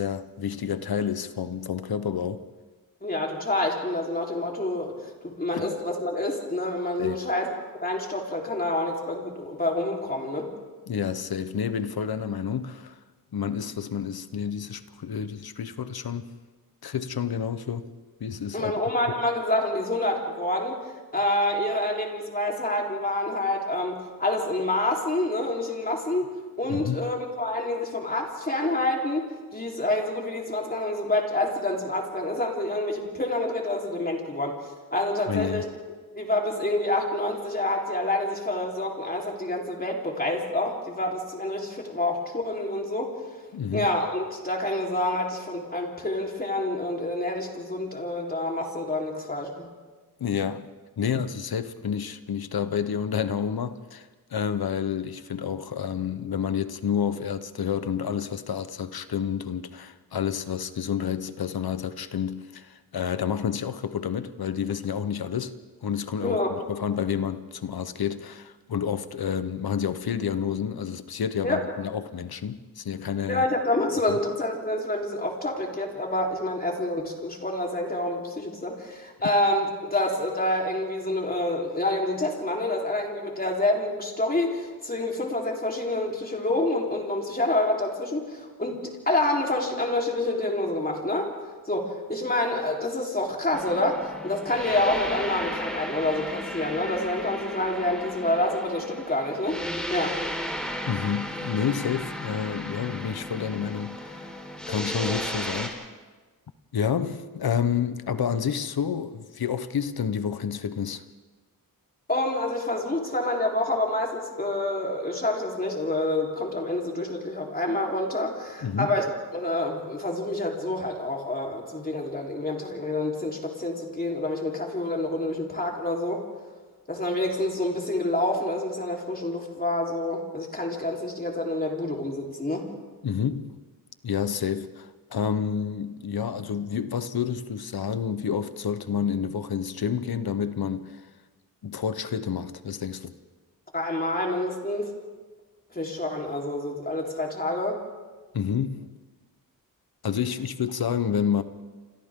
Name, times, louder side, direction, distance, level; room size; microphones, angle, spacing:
voice 1, 0.0-2.4 5.5-5.7 7.0-7.2 10.9-12.9 13.3-16.3 16.8-17.9 18.2-18.7 26.7-27.0 35.3-35.7 43.5-43.9 50.2-50.7 51.0-73.4 74.1-74.2 100.9-104.3 104.7-105.7 106.7-111.0 118.6-118.9 133.0-133.6 134.0-141.0 141.6-143.1 148.3-149.0 150.0-151.4, left 7 dB, 85° left, 1.1 m, -29 dB
voice 2, 3.0-10.5 18.5-20.8 21.1-26.3 26.6-34.6 34.9-35.7 36.1-43.1 43.7-49.7 66.2-66.5 71.4-71.6 73.3-91.3 91.7-99.6 99.9-100.2 112.1-126.3 126.9-132.7 143.7-144.9 145.7-147.8, left 1 dB, 25° left, 4.0 m, -27 dB
sound 1, 93.5-105.7, equal, ahead, 4.5 m, -34 dB
29.5 x 26.0 x 3.8 m
wide cardioid pair, 90°, 36 cm